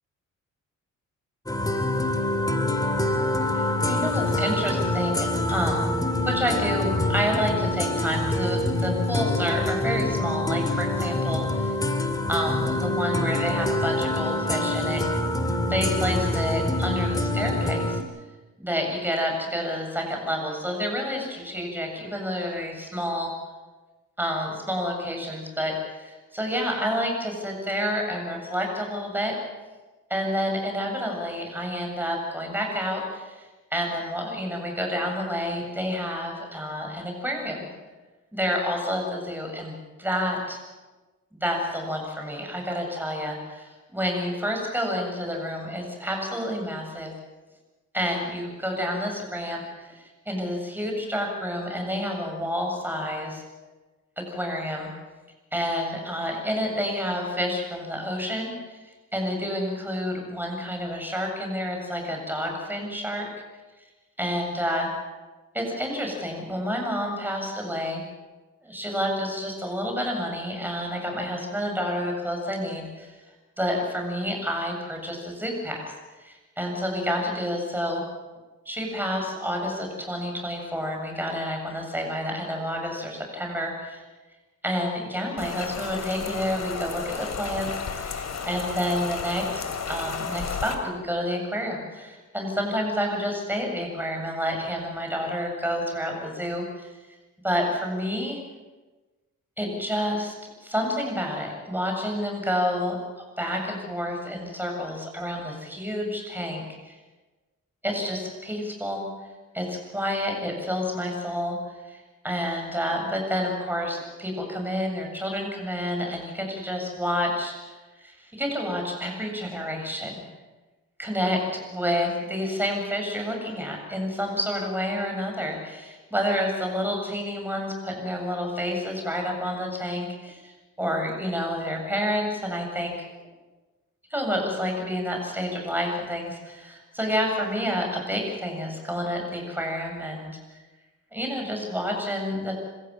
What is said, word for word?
You know what's interesting, um, which I do, I like to take time. The the pools are, are very small. Like for example, um, the one where they have a bunch of goldfish in it, they place it under the staircase that you get up to go to the second level. So they're really strategic, even though they're very small, um, small locations. But so yeah, I like to sit there and reflect a little bit, and then inevitably I end up going back out. And then, what you know, we go down the way. They have uh, an aquarium there also at the zoo, and that that's the one for me. I gotta tell you, when you first go into the room, it's absolutely massive, and you go down this ramp into this huge dark room, and they have a wall-size aquarium, and uh, in it they have fish from the ocean, and they do include one kind of a shark in there. It's like a dogfin shark, and uh, it's interesting. When my mom passed away, she left us just a little bit of money, and I got my husband and daughter the clothes they need. But for me, I purchased a Zoo Pass, and so we got to do this. So she passed August of twenty twenty-four, and we got it, I want to say, by the end of August or September. And yeah, my husband would take me there. We'd go look at the plants, and then the next um, next stop, we would go to the aquarium. And sometimes I would just stay at the aquarium and let him and my daughter go throughout the zoo. But for me, it just something about it, watching them go back and forth in circles around this huge tank. It's just peaceful, it's quiet, it fills my soul. And uh, but then of course people come in, their children come in, and you get to just watch. You get to watch every generation connect with these same fish you're looking at in some sort of way or another. Whether it's the little teeny ones putting their little faces right up on the tank, or you know their parents, and I think you know what it was like to be in that stage of life and things. So yeah, for me, a, a big thing is going at the aquarium and you know just watching the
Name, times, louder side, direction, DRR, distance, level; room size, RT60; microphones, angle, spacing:
sound 1, 1.5-18.0, left 1 dB, 10° left, 2.4 m, -25 dB
voice 1, 3.5-5.9 6.2-15.1 15.6-18.0 18.6-23.3 24.2-29.4 30.1-37.7 38.3-40.6 41.3-47.1 47.9-53.4 54.2-54.9 55.5-58.8 59.1-63.3 64.2-64.9 65.5-68.0 68.6-73.2 73.6-75.9 76.2-78.0 78.6-84.0 84.6-96.9 97.4-98.4 99.6-100.3 100.6-107.0 107.8-109.1 109.5-111.6 111.9-120.1 121.0-133.1 134.1-140.6 141.1-142.6, equal, 5° right, 1 dB, 7.6 m, -29 dB
Rain, 85.4-90.8, left 6 dB, 55° left, 3.0 m, -33 dB
26.0 x 16.0 x 7.4 m, 1.2 s
cardioid pair, 90°, 31 cm